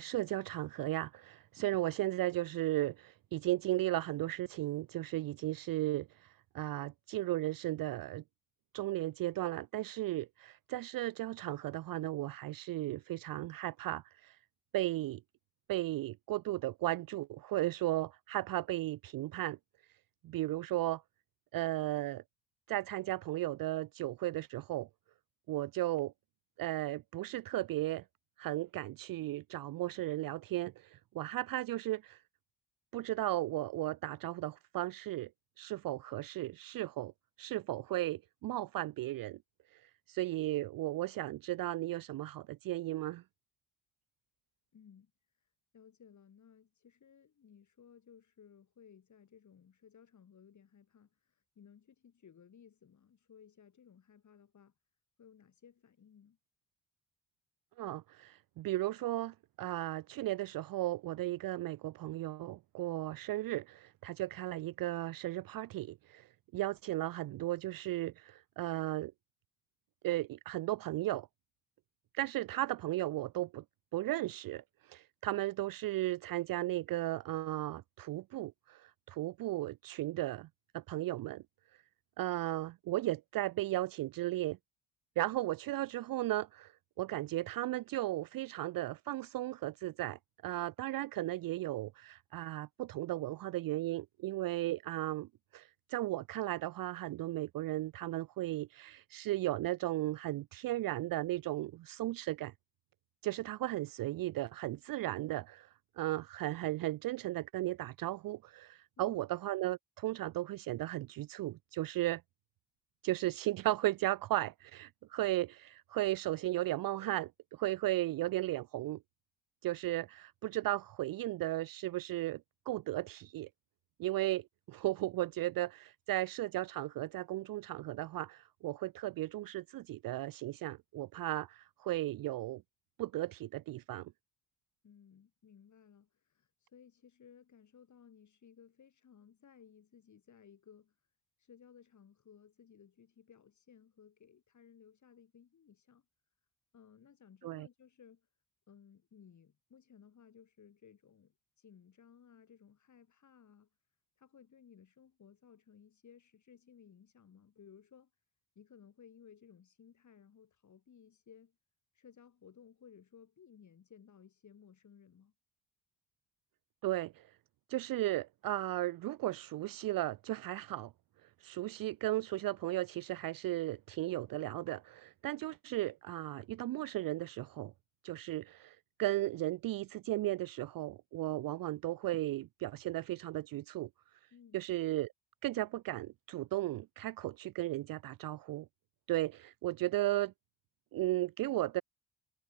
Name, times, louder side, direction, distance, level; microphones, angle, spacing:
voice 1, 0.0-8.2 8.7-14.4 14.7-15.2 15.7-19.6 20.2-21.0 21.5-22.2 22.7-24.9 25.5-26.1 26.6-28.0 28.4-32.2 32.9-35.3 35.6-37.1 37.4-39.4 40.1-43.2 57.8-66.3 66.5-69.1 70.0-71.3 72.1-73.6 73.9-80.5 80.7-81.4 82.2-84.6 85.2-86.7 87.0-102.5 103.2-105.7 106.0-112.2 113.0-119.0 119.6-122.4 122.7-123.5 124.0-132.6 133.0-134.1 147.4-147.7 166.8-167.2 167.7-170.9 171.4-177.7 178.0-183.9 184.5-185.1 185.4-188.7 189.1-190.3 190.9-191.8, right 16 dB, 60° right, 0.5 m, -35 dB
voice 2, 44.7-45.1 45.4-45.5 45.7-54.7 55.2-56.4 109.0-109.2 134.8-140.9 141.4-146.0 146.7-148.3 148.7-153.7 154.2-158.1 158.6-161.5 161.9-165.3 184.3-184.6, left 7 dB, 45° left, 6.0 m, -59 dB
cardioid pair, 125°, 39 cm